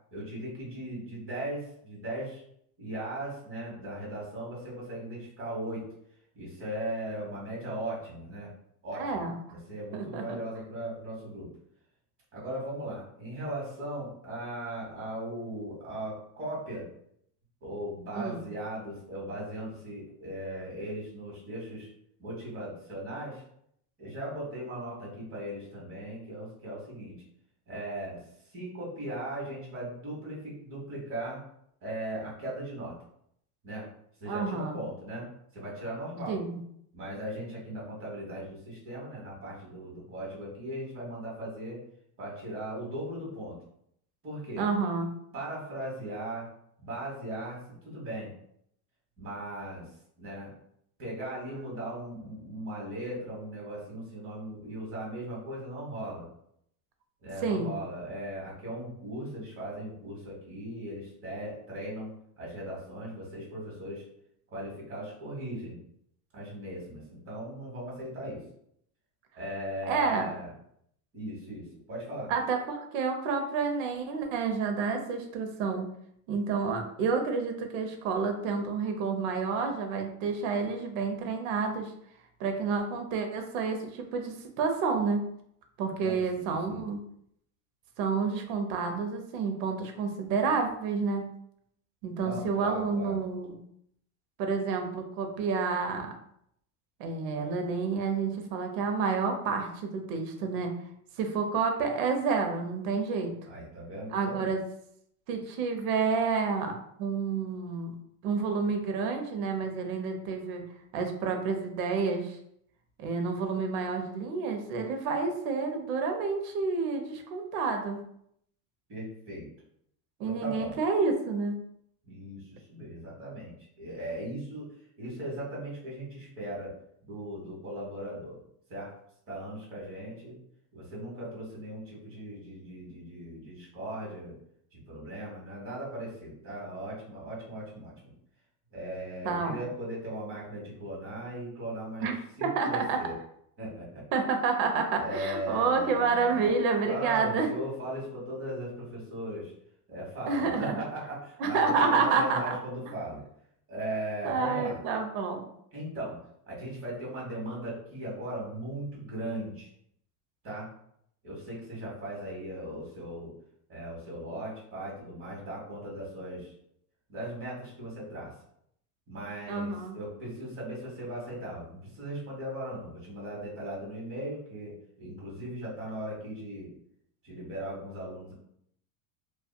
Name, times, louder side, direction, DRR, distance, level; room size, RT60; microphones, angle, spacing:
voice 1, 0.1-2.4 2.8-5.8 6.3-8.5 8.8-9.3 9.7-11.5 12.3-16.9 17.6-21.9 22.2-23.4 24.0-27.2 27.7-31.4 31.8-32.9 33.6-33.9 34.2-35.3 35.5-36.4 36.9-41.8 42.2-43.6 44.2-44.7 45.3-46.5 46.8-48.3 49.2-49.9 50.2-50.5 51.0-56.3 57.2-64.0 64.5-65.8 66.3-68.4 69.3-70.5 71.1-72.3 86.0-86.8 92.2-93.2 103.5-104.5 118.9-119.5 120.2-120.8 122.0-124.6 125.0-126.7 127.0-128.4 128.7-128.9 129.3-130.3 130.7-134.3 134.7-138.1 138.7-142.1 142.4-143.1 143.6-144.0 144.9-146.5 146.8-149.5 149.9-153.2 153.7-154.8 155.7-156.2 156.5-159.7 160.4-160.7 161.2-163.3 163.7-166.5 167.1-168.3 169.1-176.7 177.2-178.3, right 1 dB, 30° right, -4 dB, 1.2 m, -38 dB
voice 2, 8.9-9.6 9.9-10.4 18.1-18.5 34.3-34.8 36.3-36.6 44.6-45.1 57.4-57.7 69.9-70.3 72.3-75.9 76.3-81.9 82.4-85.3 85.8-87.0 88.0-91.3 92.0-93.5 94.4-96.1 97.0-100.7 101.2-103.3 104.1-104.6 105.3-107.9 108.2-110.6 110.9-112.4 113.0-118.0 120.2-121.6 139.2-139.6 142.0-142.2 142.4-143.0 144.1-147.5 150.3-150.8 151.4-152.5 154.2-155.5 169.5-170.0, right 4 dB, 60° right, 4 dB, 0.6 m, -29 dB
2.7 x 2.3 x 2.2 m, 0.70 s
supercardioid pair, 135°, 47 cm